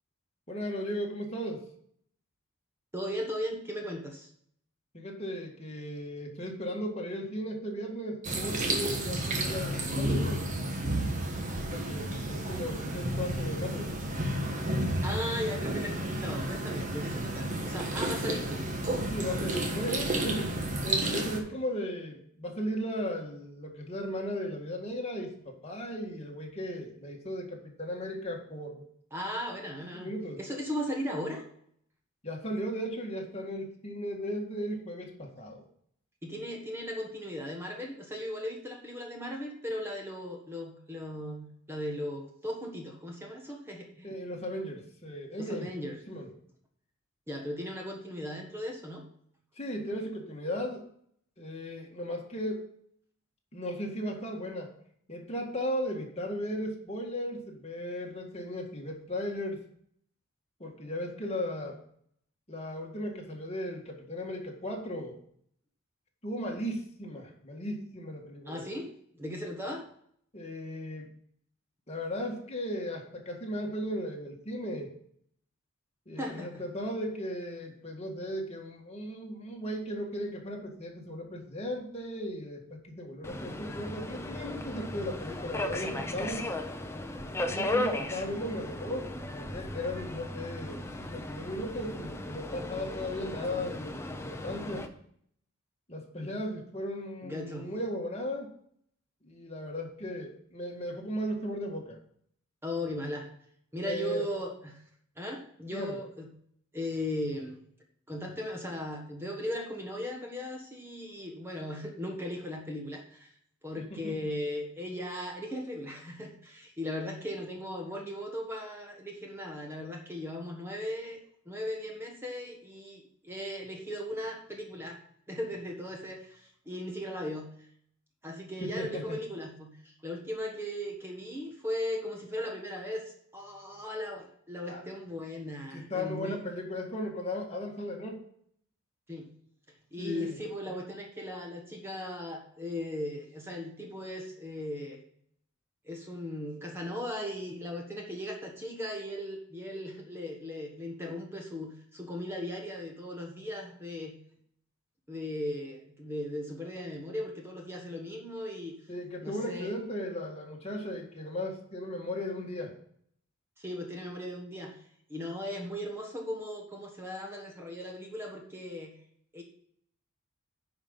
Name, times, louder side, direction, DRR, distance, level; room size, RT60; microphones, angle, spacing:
voice 1, 0.5-1.6 4.9-10.4 11.7-13.9 19.1-20.6 20.8-28.8 29.9-30.4 32.2-35.7 44.0-45.7 46.1-46.3 49.6-50.9 51.4-52.7 53.5-54.7 55.1-59.6 60.6-61.8 62.5-65.1 66.2-68.7 70.3-71.1 71.9-74.9 76.1-86.5 87.4-94.9 95.9-98.5 99.2-102.0 103.9-104.3 105.7-106.0 113.8-114.3 128.7-129.2 134.7-134.8 135.7-138.2 140.0-140.4 158.9-162.7, equal, 30° left, 0 dB, 1.8 m, -36 dB
voice 2, 2.9-4.3 15.0-18.6 29.1-31.4 36.2-44.1 45.4-46.0 47.3-49.0 68.5-69.8 76.2-76.6 97.2-97.7 102.6-103.3 103.7-104.7 105.2-106.3 106.7-107.6 108.1-113.3 113.6-121.2 121.4-125.0 125.3-127.5 128.2-136.4 139.1-139.3 139.9-145.0 145.8-154.2 155.1-158.8 159.2-159.7 163.6-164.8 165.1-168.9 169.3-169.4, left 1 dB, 10° right, 1 dB, 1.5 m, -37 dB
sound 1, 8.2-21.4, right 1 dB, 35° right, 1.3 m, -31 dB
Subway metro underground, 83.2-94.9, left 2 dB, 10° left, 0.7 m, -36 dB
9.9 x 5.1 x 5.5 m, 0.65 s
head